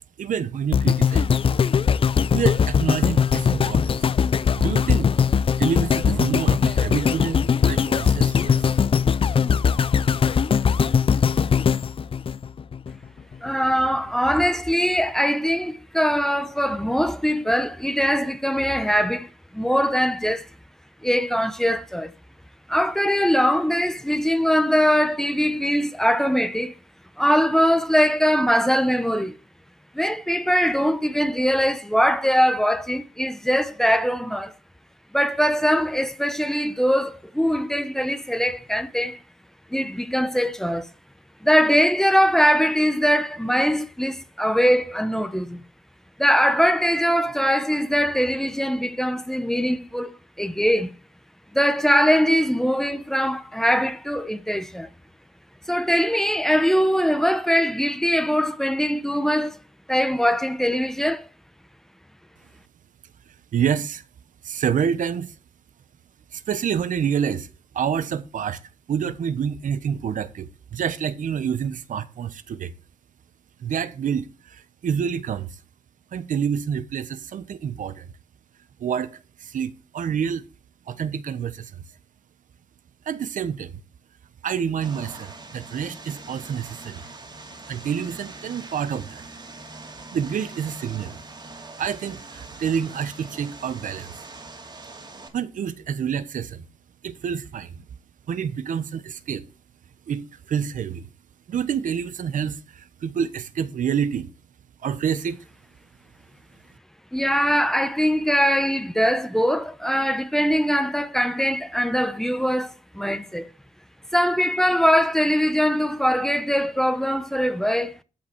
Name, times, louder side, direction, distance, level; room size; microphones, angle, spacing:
voice 1, 0.2-1.3 2.3-3.9 4.6-5.1 5.6-8.6 63.5-64.0 64.4-65.3 66.3-67.5 67.7-68.6 68.9-72.7 73.6-75.6 76.1-78.1 78.8-80.5 80.9-81.8 83.0-83.8 84.4-87.0 87.7-89.2 90.1-91.2 91.8-94.2 95.3-96.6 97.0-97.8 98.3-99.5 100.1-101.1 101.5-104.3 104.8-105.4, right 7 dB, 75° right, 1.0 m, -28 dB
sound 1, 0.7-12.9 13.5-13.6, left 6 dB, 40° left, 0.5 m, -20 dB
voice 2, 13.4-20.5 21.0-22.1 22.7-26.7 27.2-29.3 29.9-34.5 35.1-39.2 39.7-40.9 41.4-45.6 46.2-50.9 51.5-54.9 55.7-59.6 59.9-61.2 107.1-113.5 114.1-117.9, equal, 5° left, 0.9 m, -22 dB
Vehicle, 84.8-95.3, right 3 dB, 30° right, 2.9 m, -42 dB
13.0 x 6.0 x 4.6 m
cardioid pair, 100°, 14 cm